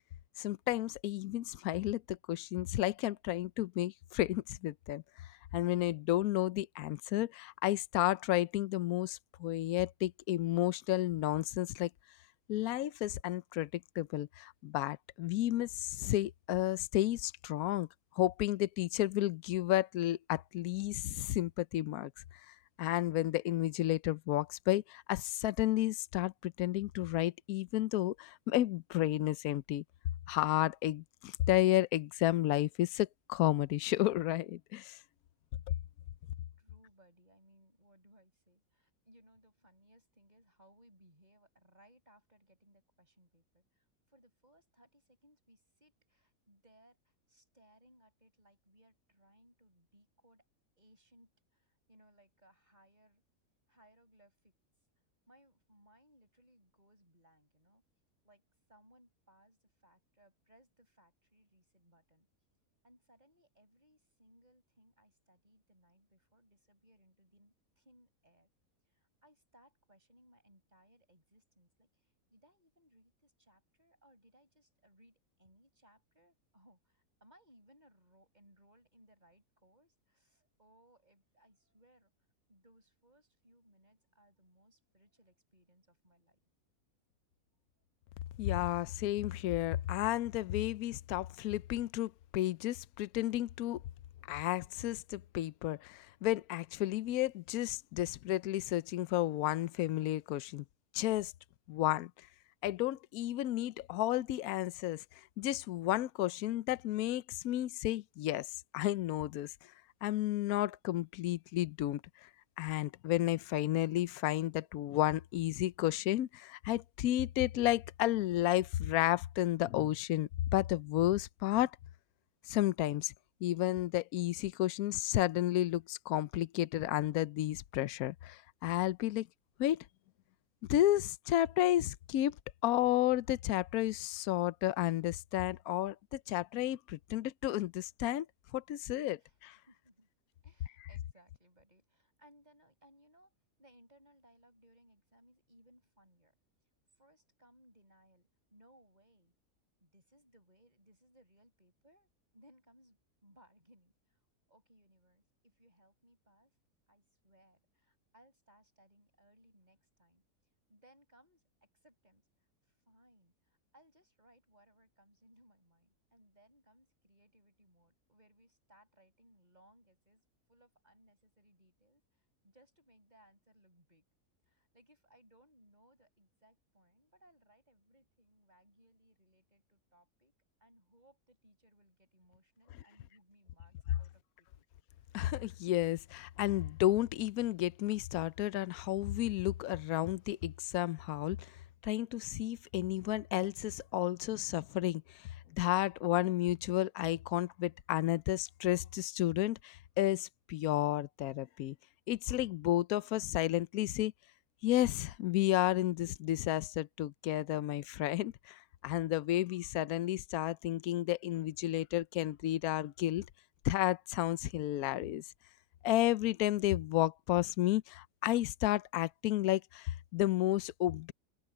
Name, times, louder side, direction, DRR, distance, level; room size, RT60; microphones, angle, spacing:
voice 1, 0.4-11.9 12.5-17.9 18.2-22.1 22.5-29.8 30.3-35.0 35.7-35.8 88.4-93.8 94.3-100.6 100.9-101.3 101.7-102.3 102.6-105.0 105.4-109.5 110.0-112.3 112.6-121.7 122.5-123.1 123.4-129.3 129.6-129.8 130.7-132.4 132.6-138.3 138.5-139.6 185.1-191.6 191.8-201.7 202.1-204.1 204.6-213.3 213.6-215.2 215.8-221.1, left 14 dB, 75° left, 1.1 m, -32 dB
voice 2, 36.6-50.4 50.8-53.2 53.7-54.5 55.3-57.8 58.2-58.4 58.7-62.3 62.8-68.5 68.9-82.1 82.5-86.4 139.2-139.4 139.7-140.1 140.4-143.3 143.6-146.3 147.0-149.3 149.8-154.2 154.5-156.5 156.9-160.2 160.7-162.2 162.9-170.2 170.5-174.0 174.4-180.3 180.6-184.6 184.9-185.2, equal, 25° right, 7.7 m, -66 dB
open air
omnidirectional pair, 1.6 m